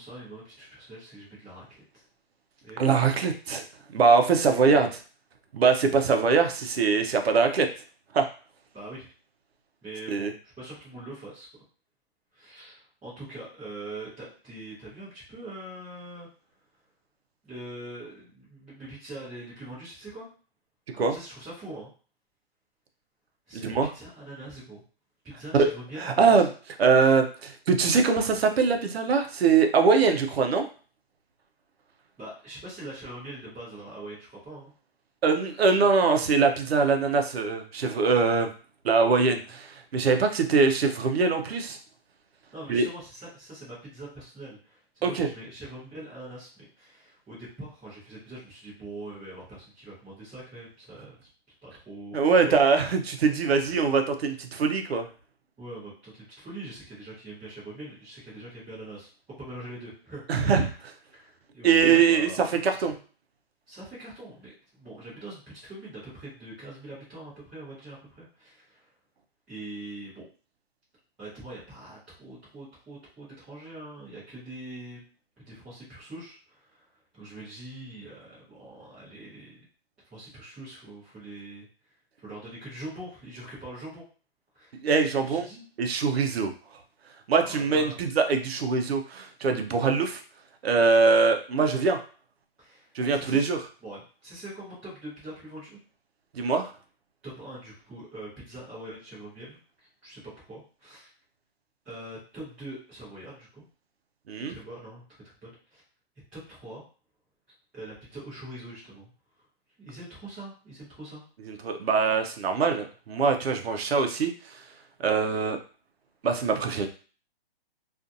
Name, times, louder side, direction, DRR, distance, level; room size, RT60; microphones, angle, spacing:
voice 1, 0.0-2.0 2.6-3.0 8.7-9.1 9.8-11.5 12.3-16.3 17.4-20.3 20.9-21.9 23.5-24.8 25.2-26.5 32.2-34.7 42.5-51.3 51.6-52.6 55.6-59.1 59.4-60.8 61.1-62.8 63.7-68.9 69.5-70.2 71.2-75.0 75.4-76.9 77.1-79.6 80.1-81.7 82.2-84.0 84.5-84.8 85.2-85.6 87.4-88.0 92.6-93.4 93.8-95.8 97.2-99.6 100.0-101.1 101.8-103.6 104.5-105.0 105.4-105.8 106.3-106.8 107.7-109.1 109.8-111.2 111.8-111.9, right 1 dB, ahead, -17 dB, 0.6 m, -43 dB
voice 2, 2.8-3.6 3.9-4.9 5.5-7.7 8.1-8.3 10.1-10.3 21.0-21.1 23.5-23.9 25.6-25.7 26.0-26.5 26.8-30.7 35.2-38.5 38.8-41.8 42.7-42.9 45.0-45.3 52.1-55.1 60.3-60.9 61.6-62.9 84.8-85.5 85.8-86.5 87.3-90.2 90.6-92.0 92.9-93.6 96.3-96.7 104.3-104.6 111.5-114.6 115.0-115.6 116.2-116.9, right 5 dB, 80° right, 5 dB, 0.6 m, -23 dB
2.6 x 2.5 x 2.5 m, 0.38 s
hypercardioid pair, 170°, 31 cm